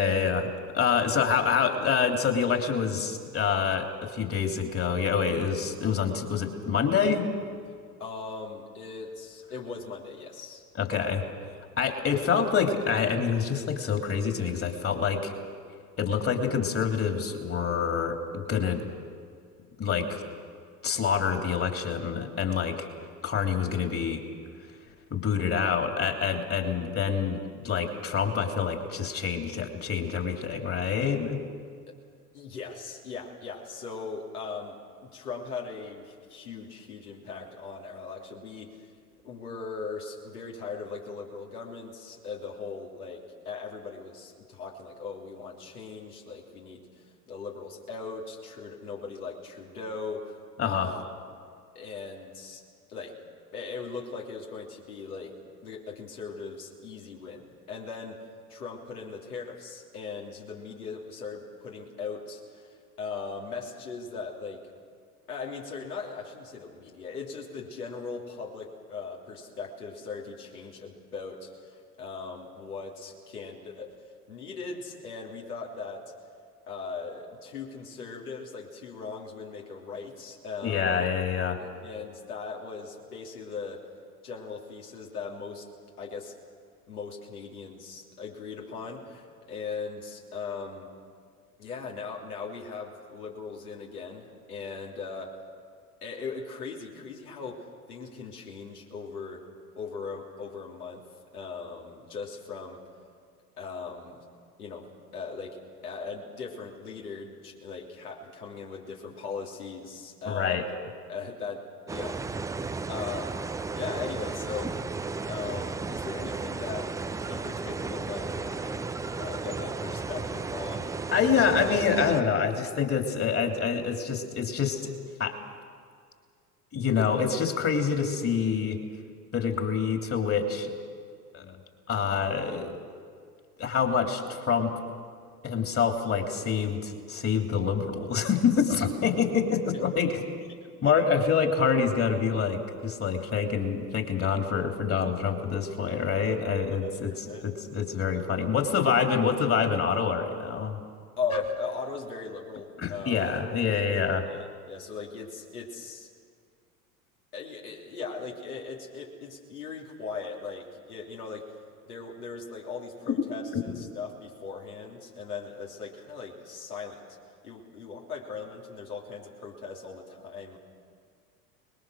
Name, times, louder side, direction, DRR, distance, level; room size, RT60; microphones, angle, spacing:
voice 1, 0.0-7.3 10.7-15.3 16.0-18.8 19.8-20.2 20.8-22.9 23.2-24.2 24.5-31.4 50.6-50.9 80.6-81.6 110.3-110.6 121.1-124.9 125.2-125.4 126.7-128.8 129.3-130.7 131.3-131.6 131.9-132.8 133.6-134.7 135.4-140.5 140.8-150.8 152.8-154.3 163.5-163.7, left 6 dB, 30° left, 4 dB, 3.2 m, -26 dB
voice 2, 8.0-10.6 11.8-11.9 31.9-32.0 32.3-38.9 39.2-51.1 51.7-52.6 52.9-53.2 53.5-58.2 58.5-64.7 65.3-73.9 74.3-76.1 76.7-81.1 81.6-83.9 84.2-85.7 86.0-86.3 86.9-90.9 91.6-95.4 96.0-99.4 99.8-101.0 101.3-102.8 103.6-104.2 104.6-105.6 105.8-110.6 111.1-112.4 112.9-113.4 113.7-114.8 115.3-118.9 119.2-121.4 140.6-140.9 146.7-147.5 151.2-153.4 153.8-153.9 154.3-156.1 157.3-161.5 161.8-167.0 167.4-170.6, left 4 dB, 70° left, -2 dB, 3.4 m, -39 dB
sound 1, 111.9-122.2, right 4 dB, 5° right, 0.5 m, -34 dB
30.0 x 21.0 x 6.4 m, 2.1 s
figure-of-eight pair, 75°, 46 cm